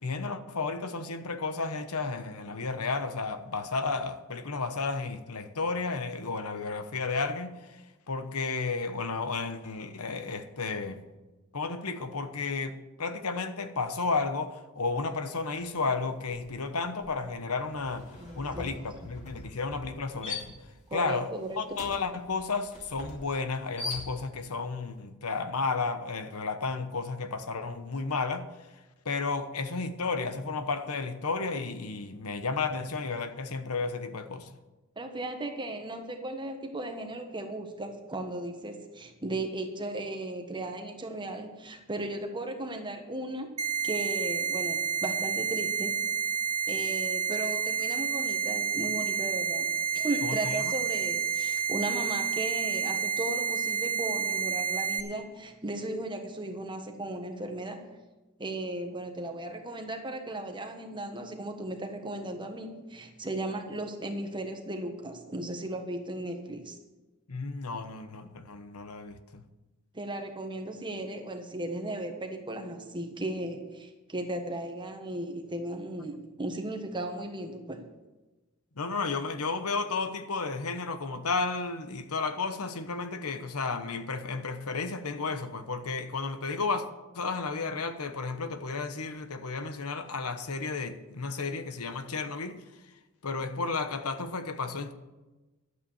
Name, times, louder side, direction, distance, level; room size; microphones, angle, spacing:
voice 1, 0.0-7.5 8.1-11.0 11.5-18.1 18.4-20.5 20.9-21.3 21.6-28.5 29.0-34.5 50.2-50.7 67.3-69.4 78.8-86.9 87.1-92.6 93.2-94.9, left 4 dB, 90° left, 1.1 m, -32 dB
sound 1, 15.6-15.8 16.1-24.6, left 3 dB, 35° left, 2.8 m, -43 dB
voice 2, 18.1-18.7 20.9-21.8 35.0-46.0 46.7-49.7 49.9-57.8 58.4-66.8 69.9-77.9, right 1 dB, 20° right, 1.3 m, -36 dB
sound 2, 43.6-55.0, right 7 dB, 70° right, 1.7 m, -30 dB
12.5 x 8.4 x 7.2 m
head